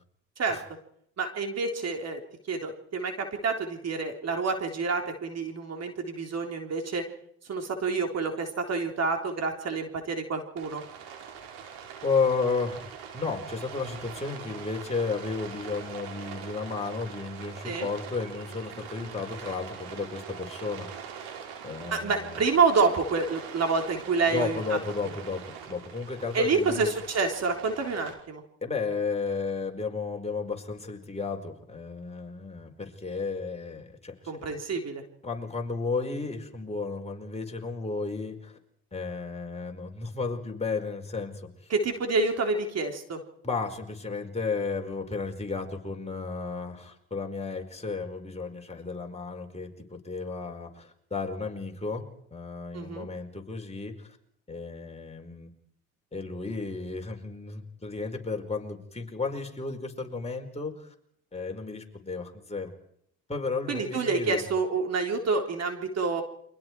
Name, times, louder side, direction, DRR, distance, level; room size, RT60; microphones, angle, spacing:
voice 1, 1.2-2.2 2.5-7.0 7.5-10.8 17.6-17.9 21.9-24.8 26.3-28.4 34.3-35.0 41.7-43.2 52.7-53.1 63.7-66.2, right 4 dB, 45° right, 4 dB, 3.7 m, -28 dB
Rain, 10.6-28.1, right 7 dB, 80° right, 5.1 m, -43 dB
voice 2, 12.0-12.8 13.1-20.9 21.6-22.4 24.3-25.4 25.7-26.9 28.6-34.5 35.2-38.6 38.9-41.5 43.4-52.0 52.3-54.2 54.5-55.5 56.1-60.9 61.3-62.7 63.3-64.4, left 4 dB, 20° left, 3 dB, 4.9 m, -33 dB
29.5 x 25.0 x 4.7 m, 0.71 s
supercardioid pair, 70°, 34 cm